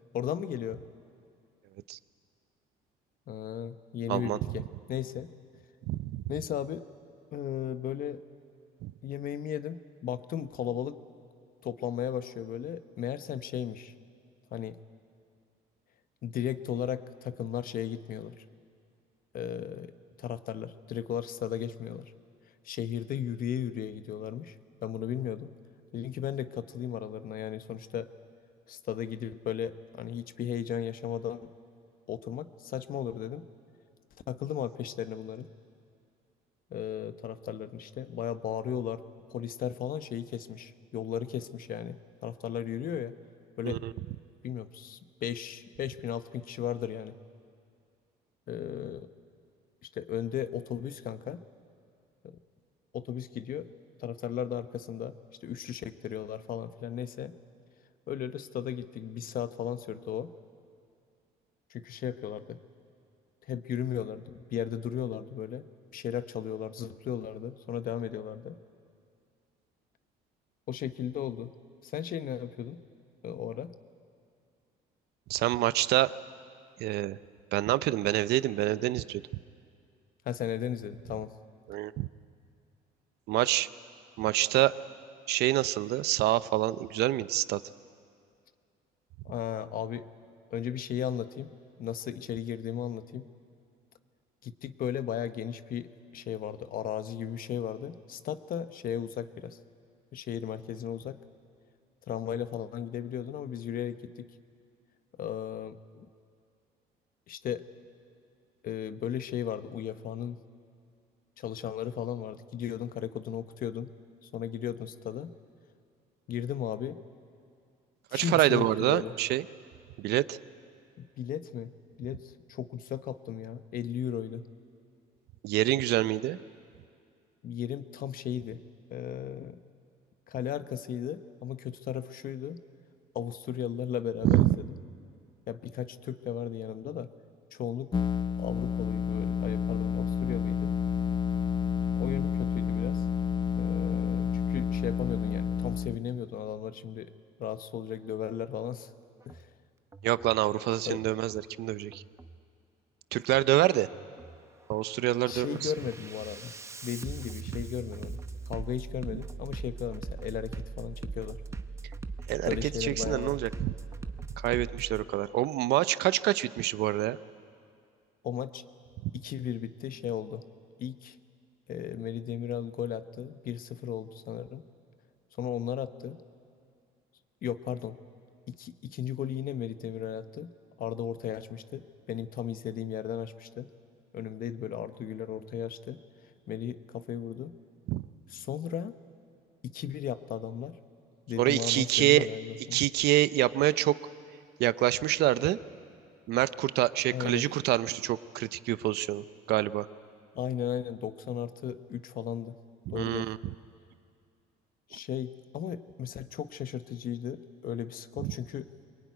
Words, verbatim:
Oradan mı geliyor? Evet. Ha, yeni bir Alman. bitki. Neyse. Neyse abi. Ee, böyle yemeğimi yedim. Baktım kalabalık toplanmaya başlıyor böyle. Meğersem şeymiş. Hani direkt olarak takımlar şeye gitmiyorlar. Ee, taraftarlar. Direkt olarak stada geçmiyorlar. Şehirde yürüye yürüye gidiyorlarmış. Ben bunu bilmiyordum. Dedim ki ben de katılayım aralarına. Yani sonuçta stada gidip böyle hani hiçbir heyecan yaşamadan oturmak saçma olur dedim. Takıldım abi peşlerine bunların. Ee, taraftarların işte. Baya bağırıyorlar. Polisler falan şeyi kesmiş. Yolları kesmiş yani. Taraftarlar yürüyor ya. Böyle Hı. bilmiyorum beş beş bin altı bin kişi vardır yani. Ee, işte önde otobüs kanka. Otobüs gidiyor. Taraftarlar da arkasında. İşte üçlü çektiriyorlar falan filan neyse. Öyle öyle stada gittik. Bir saat falan sürdü o. Çünkü şey yapıyorlardı. Hep yürümüyorlardı. Bir yerde duruyorlardı böyle. Bir şeyler çalıyorlar, zıplıyorlardı. Sonra devam ediyorlardı. O şekilde oldu. Sen şey ne yapıyordun e, o ara? Sen maçta e, ben ne yapıyordum? Ben evdeydim. Ben evden izliyordum. Ha sen evden izledin. Tamam. Aynen. Maç maçta şey nasıldı? Saha falan güzel miydi stat? Aa, abi önce bir şeyi anlatayım. Nasıl içeri girdiğimi anlatayım. Gittik böyle bayağı geniş bir şey vardı. Arazi gibi bir şey vardı. Stat da şeye uzak biraz. Şehir merkezine uzak. Tramvayla falan gidebiliyordun ama biz yürüyerek gittik. Ee, işte e, böyle şey vardı. U E F A'nın çalışanları falan vardı. Gidiyordun kare kodunu okutuyordun. Sonra giriyordun stada. Girdim abi. Kaç Kimse paraydı bu yoktu arada böyle. şey bilet? Bilet mi? Bilet çok ucuza kaptım ya. elli euroydu. Yerin güzel miydi? Yerim tam şeydi. Ee, kale arkasıydı ama kötü tarafı şuydu. Avusturyalılarla beraber izledim. Ya birkaç Türk de vardı yanımda da. Çoğunluk Avrupalıydı böyle. Ay pardon Avusturyalıydı. O yönü kötüydü biraz. Ee, çünkü şey yapamıyordun yani. Tam sevinemiyordun. Adamlar şimdi rahatsız olacak döverler falan. Yok lan, Avrupa'da seni dövmezler. Kim dövecek? Türkler döver de Avusturyalılar Şey dövmez. görmedim bu arada. Dediğim gibi şey görmedim. Kavga hiç görmedim ama şey yapıyorlar mesela el hareketi falan çekiyorlar. El Öyle hareketi şeyler çeksinler, bayağı ne var. olacak? Kaybetmişler o kadar. O maç kaç kaç bitmişti bu arada ya? O maç iki bir bitti şey oldu. İlk e, Melih Demiral gol attı. bir sıfır oldu sanırım. Sonra onlar attı. Yok pardon. İki, ikinci golü yine Melih Demiral attı. Arda ortaya açmıştı. Benim tam izlediğim yerden açmıştı. Önümdeydi böyle Arda Güler ortaya açtı. Melih kafayı vurdu. Sonra iki bir yaptı adamlar. Sonra Dedim iki anasını ikiye herhalde. iki ikiye yapmaya çok yaklaşmışlardı. Mert kurtar şey kaleci Aynen. kurtarmıştı çok kritik bir pozisyonu galiba. Aynen aynen doksan artı üç falandı. Doğru doğru. Hmm. Şey ama mesela çok şaşırtıcıydı öyle bir skor çünkü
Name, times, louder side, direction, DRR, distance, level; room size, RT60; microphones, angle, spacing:
voice 1, 0.1-0.8 3.3-5.3 6.3-6.8 7.3-8.2 9.0-11.0 11.6-13.9 14.5-14.8 16.2-18.4 19.3-19.9 20.2-22.1 22.6-24.5 24.8-25.5 25.9-28.1 28.7-31.5 32.1-33.4 34.3-35.5 36.7-39.0 39.3-43.2 43.6-43.8 44.4-47.2 48.5-49.1 49.8-51.4 52.2-52.4 52.9-53.7 54.0-55.1 55.4-57.3 58.1-60.3 61.7-62.6 63.4-65.7 65.9-68.6 70.7-71.5 71.8-72.8 73.2-73.7 80.2-81.3 89.2-90.1 90.5-91.5 91.8-93.2 94.4-95.9 96.1-99.6 100.1-101.2 102.1-104.3 105.2-106.1 107.3-107.6 108.6-110.4 111.4-113.9 114.2-115.3 116.3-117.0 118.1-119.1 121.0-121.7 122.0-124.4 127.4-128.6 128.9-129.6 130.3-132.6 133.1-134.7 135.5-137.1 137.5-137.9 138.4-140.7 142.0-143.0 143.6-147.1 147.4-148.9 149.3-149.5 150.9-151.0 155.2-156.5 156.8-158.2 158.5-161.4 162.4-163.3 168.2-168.6 169.1-170.4 170.8-171.2 171.7-174.6 175.4-176.2 177.4-178.0 178.5-180.5 180.8-181.8 182.1-183.7 184.1-186.0 186.5-187.5 188.3-189.0 189.6-190.7 191.3-192.8 197.1-197.4 200.3-202.6 202.9-203.3 204.9-208.7, left 9 dB, 60° left, 12 dB, 1.0 m, -35 dB
voice 2, 5.9-6.2 8.8-8.9 43.6-43.9 75.3-76.1 76.8-77.2 77.5-79.2 81.7-82.1 83.3-83.7 84.2-84.7 85.3-87.6 118.1-119.4 120.0-120.4 125.4-126.4 134.2-134.6 150.0-152.0 153.1-153.9 154.7-155.7 162.3-163.7 164.4-167.2 169.0-169.1 187.9-188.1 191.4-192.3 192.7-194.0 194.6-195.6 196.3-199.9 202.9-203.4 208.2-208.3, right 15 dB, 75° right, 17 dB, 0.6 m, -26 dB
sound 1, 137.9-146.0, left 7 dB, 25° left, 0.6 m, -29 dB
Bass drum, 149.2-149.4 149.9-150.4 151.2-151.4 151.9-152.4 153.2-153.4 153.9-154.4 154.8-165.0, right 3 dB, 15° right, 0.8 m, -40 dB
24.0 x 21.5 x 9.4 m, 2.3 s
cardioid pair, 110°, 17 cm